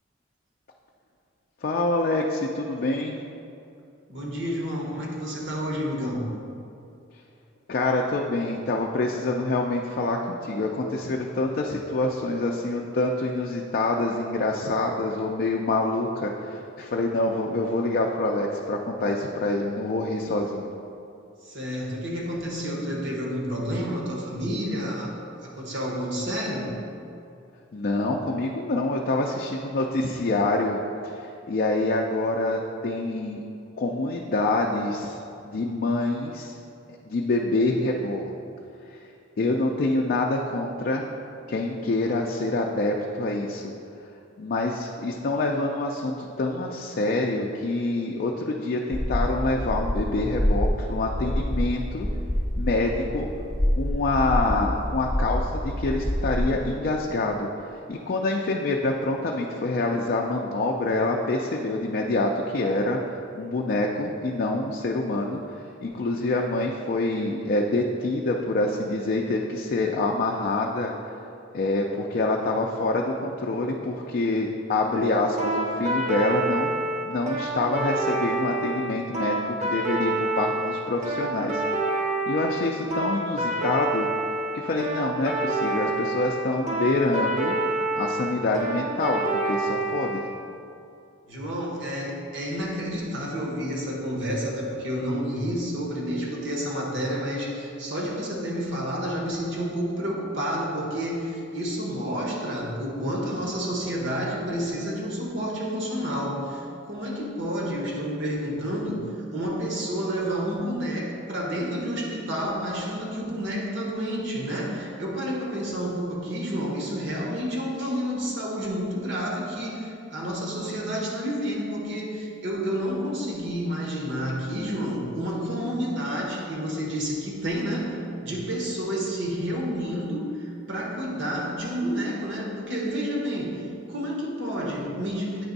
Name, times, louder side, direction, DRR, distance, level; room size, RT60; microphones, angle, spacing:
voice 1, 1.6-3.2 7.7-20.7 27.7-33.4 33.8-35.2 35.4-36.5 37.1-38.3 38.9-39.1 39.4-41.1 41.5-43.7 44.4-52.1 52.6-53.3 53.7-63.0 63.3-71.1 71.5-81.6 81.9-84.1 84.5-87.5 88.0-90.3, left 2 dB, 50° left, 0 dB, 0.4 m, -26 dB
voice 2, 4.1-6.3 21.4-25.1 25.4-26.7 91.3-109.0 109.3-135.4, equal, 65° right, -2 dB, 1.2 m, -30 dB
sound 1, 48.9-56.4, equal, 5° left, 0.7 m, -27 dB
sound 2, 75.4-90.2, right 2 dB, 35° right, 0.8 m, -27 dB
8.9 x 3.4 x 4.0 m, 2.6 s
head